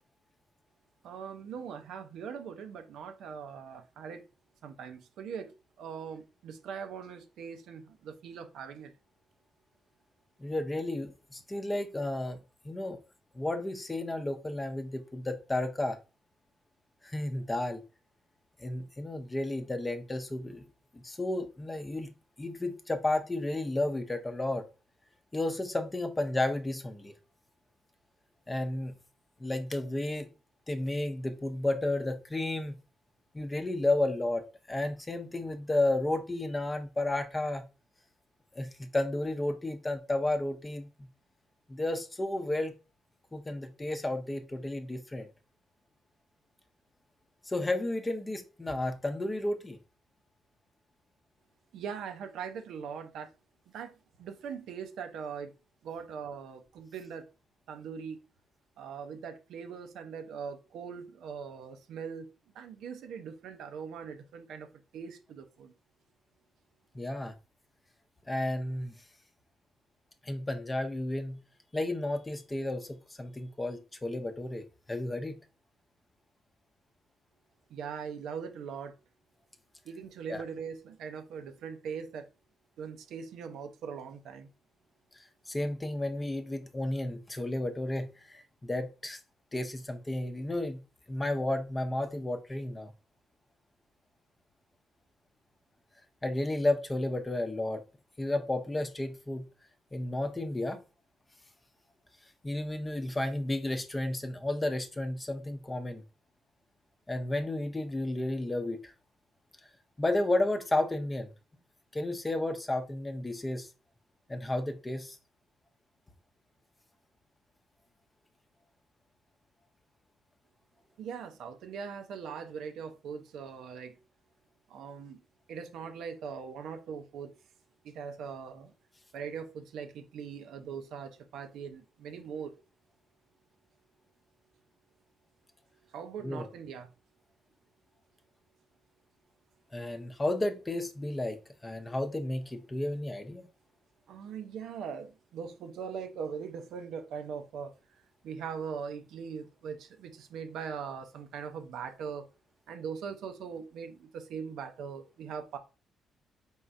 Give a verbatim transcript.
Um, no, I have heard about it, but not uh, had it sometimes. Could you ex- uh, describe on its taste and the feel of having it? You're really still like uh, you know what we say in our local language. They put the tarka in dal, and you know really the lentil soup. It's so like you'll eat with chapati. You really love it at a lot. It's also something a Punjabi dish only, and like the way they make, they put butter, the cream. You really love a lot. And same thing with the roti, naan, paratha, tandoori roti, ta- tawa roti. They are so well cooked and the taste out there totally different. So have you eaten this nah, tandoori roti? Yeah, I have tried that a lot. That that different taste that uh, it got uh, cooked in the tandoori uh, with that flavors and that uh, cold uh, smell that gives it a different aroma and a different kind of a taste to the food. Yeah. And in Punjab, you in like in Northeast, there is also something called chole bhature. Have you heard it? Yeah, I love it a lot. Eating chole Yeah. bhature is kind of a different taste that even stays in your mouth for a long time. Same thing when we eat with onion, chole bhature. That taste is something you know. It, my what my mouth is watering now. I really love chole bhature a lot. It's a popular street food in North India. Even you'll find in big restaurants and all the restaurants something common. And when you eat it, you'll really love it. By the way, what about South Indian? Can you say about South Indian dishes and how they taste? Yeah, South India has a large variety of foods. Uh, like, um, it is not like uh, one or two foods. It has a variety of foods like idli, uh, dosa, chapati, and many more. How about Yeah. North India? And how that taste be like and how they make it? Do you have any idea? Uh, yeah, those foods are like a very different uh, kind of. Uh, we have uh, idli, which which is made by uh, some kind of a batter, and dosa is also made with the same batter. We have pa-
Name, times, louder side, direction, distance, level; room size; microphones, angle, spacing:
voice 1, 1.0-4.2 4.6-5.5 5.8-8.9 51.7-53.3 53.7-53.9 54.2-55.5 55.8-57.2 57.7-58.2 58.8-62.3 62.5-64.7 64.9-65.7 77.7-78.9 79.9-82.3 82.8-84.5 121.0-124.0 124.7-125.2 125.5-127.3 127.8-128.7 129.1-132.5 135.9-136.9 144.1-147.7 148.2-152.3 152.7-155.6, right 6 dB, 80° right, 0.6 m, -41 dB
voice 2, 10.4-12.4 12.6-13.0 13.3-16.0 17.0-17.8 18.6-20.6 20.9-22.1 22.4-24.6 25.3-27.1 28.5-28.9 29.4-30.3 30.7-32.7 33.3-37.6 38.5-41.1 41.7-42.7 43.3-45.3 47.5-49.8 66.9-67.3 68.3-68.9 70.2-71.4 71.7-72.9 73.2-75.4 80.3-80.4 85.5-89.2 89.5-90.8 91.1-92.9 96.2-97.8 98.2-99.5 99.9-100.8 102.4-106.0 107.1-108.9 110.0-111.3 111.9-113.7 114.3-115.2 136.2-136.5 139.7-141.4 141.6-143.5, left 1 dB, 20° left, 0.7 m, -32 dB
4.4 x 3.6 x 2.6 m
cardioid pair, 90°, 0 cm